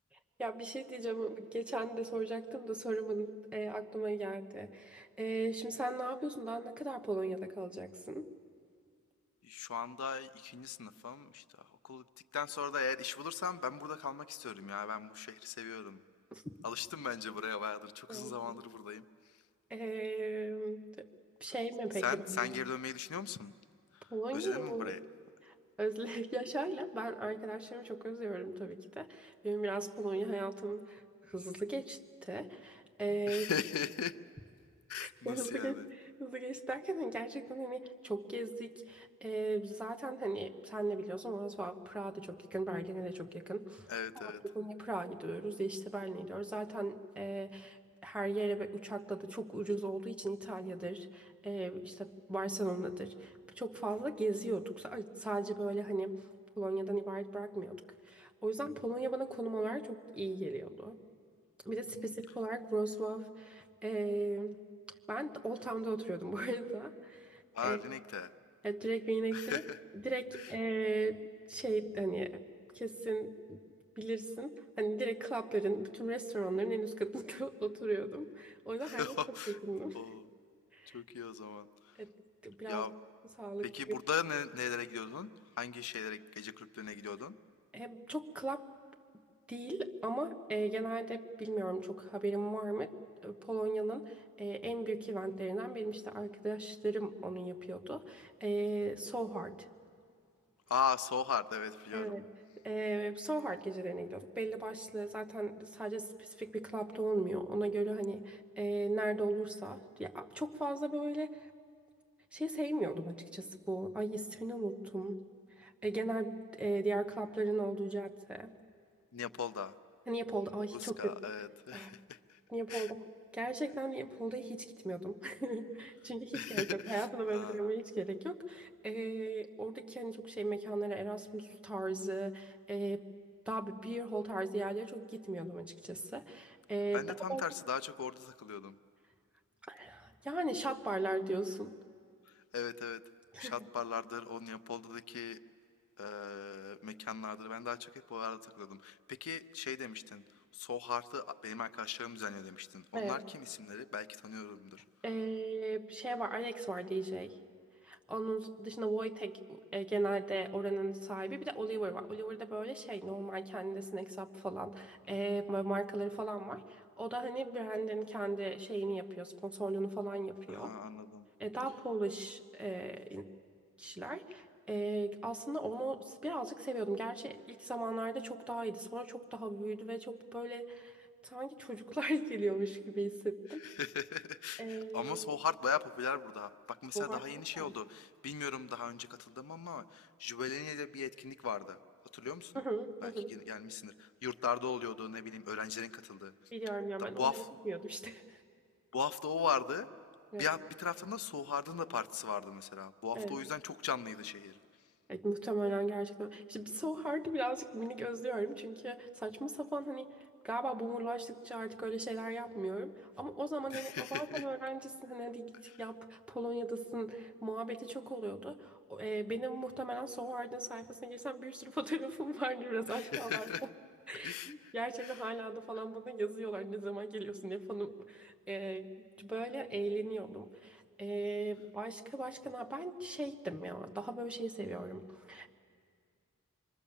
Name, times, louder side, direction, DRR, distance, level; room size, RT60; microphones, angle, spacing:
voice 1, 0.4-8.3 16.3-16.4 18.1-18.6 19.7-21.1 21.4-22.6 24.1-24.9 25.5-31.0 31.3-33.5 35.0-35.8 36.2-43.9 44.2-47.8 48.0-56.2 56.6-57.8 58.1-61.0 61.6-64.6 65.1-67.8 68.6-69.6 70.0-71.2 71.5-72.3 72.7-73.6 74.0-79.1 79.5-80.0 80.7-81.0 82.0-82.1 82.4-82.9 83.4-84.0 87.7-88.6 89.5-92.9 93.2-99.7 101.9-102.2 102.6-111.4 112.3-115.2 115.6-118.5 120.1-121.2 121.7-121.9 122.5-123.0 123.3-133.0 133.5-137.0 137.3-137.4 139.7-141.7 143.3-143.5 152.9-153.2 155.0-157.3 157.9-170.7 171.4-173.3 173.8-180.9 181.2-183.6 184.6-185.3 186.9-187.2 187.5-187.6 192.5-193.3 196.5-197.4 197.6-198.2 200.3-200.4 203.1-203.4 205.1-210.1 210.4-215.5 215.8-223.5 224.1-228.9 229.2-235.6, right 2 dB, 5° right, 3 dB, 1.1 m, -38 dB
voice 2, 9.4-12.0 12.3-16.0 16.6-19.0 22.0-23.5 24.0-25.0 33.3-34.2 34.9-35.9 43.9-44.4 61.9-62.1 67.5-68.3 69.3-69.8 70.3-70.5 78.8-79.6 79.9-80.3 80.9-82.0 82.7-82.9 83.6-85.3 85.6-87.4 100.7-102.1 119.1-119.7 120.7-122.4 122.7-122.9 126.3-127.6 136.9-138.8 142.5-143.0 143.4-145.4 146.0-150.2 150.5-154.8 170.5-171.3 183.6-191.8 192.1-192.6 193.0-196.3 197.1-197.5 198.9-199.9 200.4-204.6 213.7-214.5 222.9-223.7 224.2-224.7 225.0-225.2, left 7 dB, 85° left, 15 dB, 0.6 m, -38 dB
25.5 x 24.5 x 7.2 m, 2.2 s
head